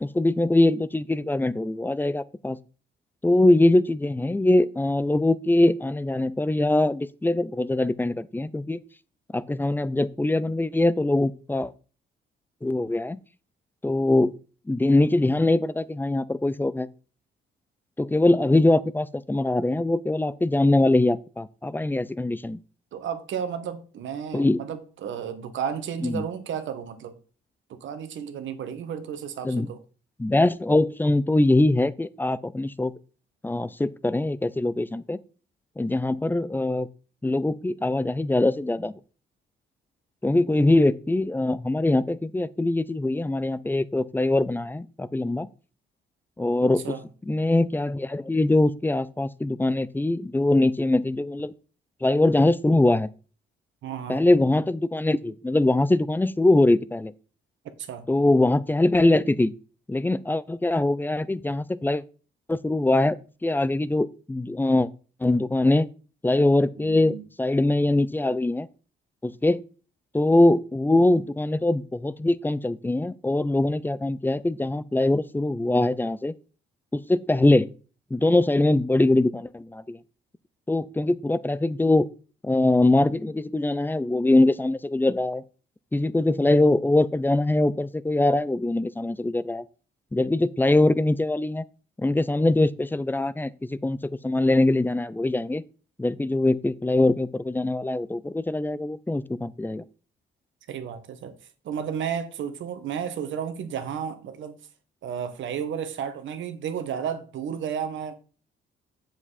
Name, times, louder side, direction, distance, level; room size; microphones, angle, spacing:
voice 1, 0.0-2.6 3.2-8.8 9.3-11.7 12.6-13.2 13.8-14.3 14.7-16.9 18.0-22.6 24.3-24.6 26.0-26.2 29.4-29.7 30.2-32.9 33.4-35.2 35.8-36.9 37.2-38.9 40.2-45.5 46.4-47.0 47.2-51.5 52.0-53.1 54.1-57.1 58.1-59.5 59.9-62.0 62.5-63.2 63.4-64.9 65.2-65.9 66.2-68.7 69.2-69.6 70.1-76.3 76.9-77.7 78.1-80.0 80.7-82.1 82.4-85.4 85.9-89.6 90.1-91.6 92.0-94.0 94.2-95.6 96.0-99.8, left 2 dB, 10° left, 0.5 m, -22 dB
voice 2, 22.9-27.2 27.7-29.8 46.8-47.0 53.8-54.2 57.8-58.1 66.8-67.2 100.7-101.3 101.6-104.6 105.0-108.2, right 8 dB, 75° right, 1.5 m, -33 dB
7.6 x 7.4 x 4.2 m
cardioid pair, 90°, 20 cm